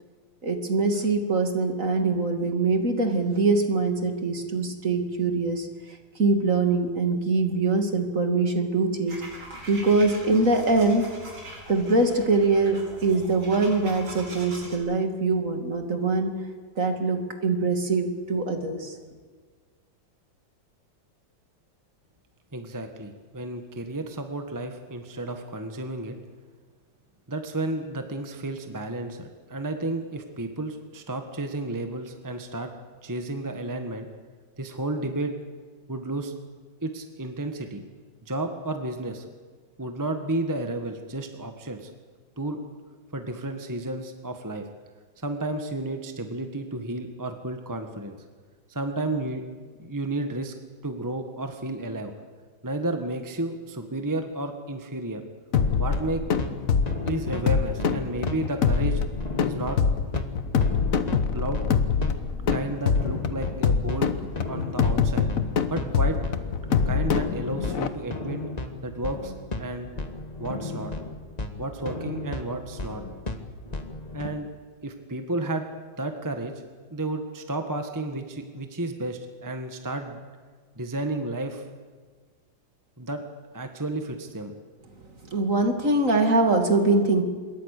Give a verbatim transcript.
It's messy, personal, and evolving. Maybe the healthiest mindset is to stay curious, keep learning, and give yourself permission to change. Because in the end, the best career is the one that supports the life you want, not the one that look impressive to others. Exactly. When career support life instead of consuming it, that's when the things feels balanced. And I think if people stop chasing labels and start chasing the alignment, this whole debate would lose its intensity. Job or business would not be the arrival, just options, tool for different seasons of life. Sometimes you need stability to heal or build confidence. Sometimes you, you need risk to grow or feel alive. Neither makes you superior or inferior. What makes is awareness, and maybe the courage is not loud kind that look like a gold on the outside, but quite kind that allows you to admit that works and what's not, what's working and what's not. And if people had that courage, they would stop asking which which is best and start designing life that actually fits them. One thing I have also been thinking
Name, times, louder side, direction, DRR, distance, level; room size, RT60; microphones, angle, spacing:
voice 1, 0.4-9.4 9.7-11.1 11.7-16.3 16.8-19.0 85.2-87.2, right 3 dB, 40° right, 5 dB, 2.8 m, -23 dB
sound 1, 9.1-14.8, right 1 dB, 80° right, 5.9 m, -42 dB
voice 2, 22.5-26.1 27.3-32.7 33.0-34.1 34.6-35.3 35.9-36.3 36.8-37.8 38.2-39.3 39.8-41.9 42.4-42.6 43.1-44.6 45.2-48.1 48.7-49.4 49.8-50.5 50.8-52.1 52.6-55.2 55.8-56.2 57.0-59.0 59.4-59.8 61.3-61.6 62.5-64.1 64.4-65.3 65.7-66.2 66.8-68.4 68.8-69.3 69.6-69.9 70.4-70.9 71.6-73.0 74.1-74.5 74.8-75.6 76.0-76.5 76.9-80.2 80.8-81.6 83.0-83.2 83.5-84.5, right 2 dB, 10° right, 6 dB, 1.5 m, -32 dB
sound 2, 55.5-67.9, left 6 dB, 50° left, 1.4 m, -25 dB
sound 3, 55.5-74.3, left 2 dB, 20° left, 1.6 m, -35 dB
27.0 x 22.5 x 6.8 m, 1.5 s
omnidirectional pair, 2.1 m